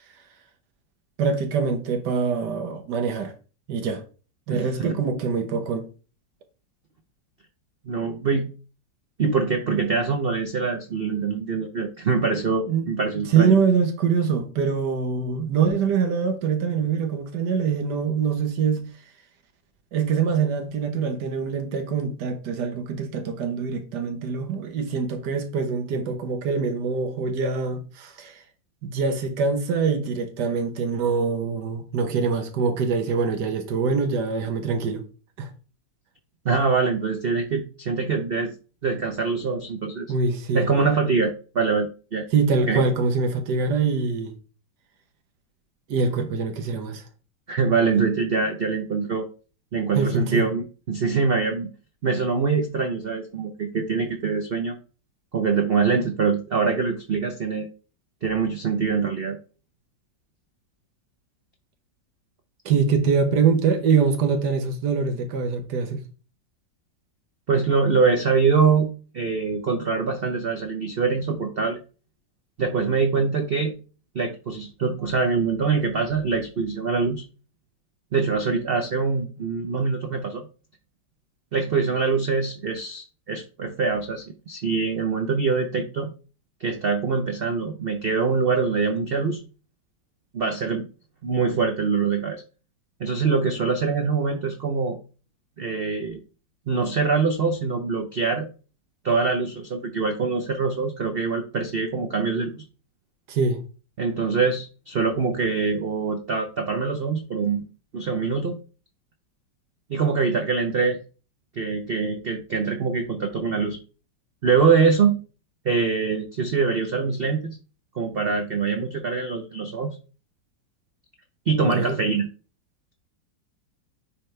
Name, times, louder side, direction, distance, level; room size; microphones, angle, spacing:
voice 1, 1.2-3.3 3.7-4.0 4.5-5.9 12.7-12.8 13.2-18.9 19.9-28.4 28.8-35.0 35.4-35.5 40.1-40.7 42.3-44.4 45.9-47.0 49.9-50.5 62.6-66.0 103.3-103.6 121.7-122.0, right 5 dB, 65° right, 1.6 m, -24 dB
voice 2, 4.5-4.9 7.9-8.5 9.2-13.6 36.4-38.5 38.8-40.0 40.5-42.2 42.7-42.8 47.5-49.3 49.7-51.7 52.0-54.8 55.3-57.7 58.2-59.4 67.5-71.8 72.6-73.8 74.1-77.2 78.1-80.4 81.5-86.1 86.6-89.4 90.3-90.9 91.2-92.4 93.0-95.0 95.6-96.2 96.7-98.5 99.0-102.6 104.0-107.6 107.9-108.6 109.9-111.0 111.6-113.8 114.4-115.2 115.6-117.5 117.9-120.0 121.5-122.3, right 5 dB, 90° right, 0.5 m, -24 dB
10.0 x 3.6 x 3.3 m
omnidirectional pair, 2.0 m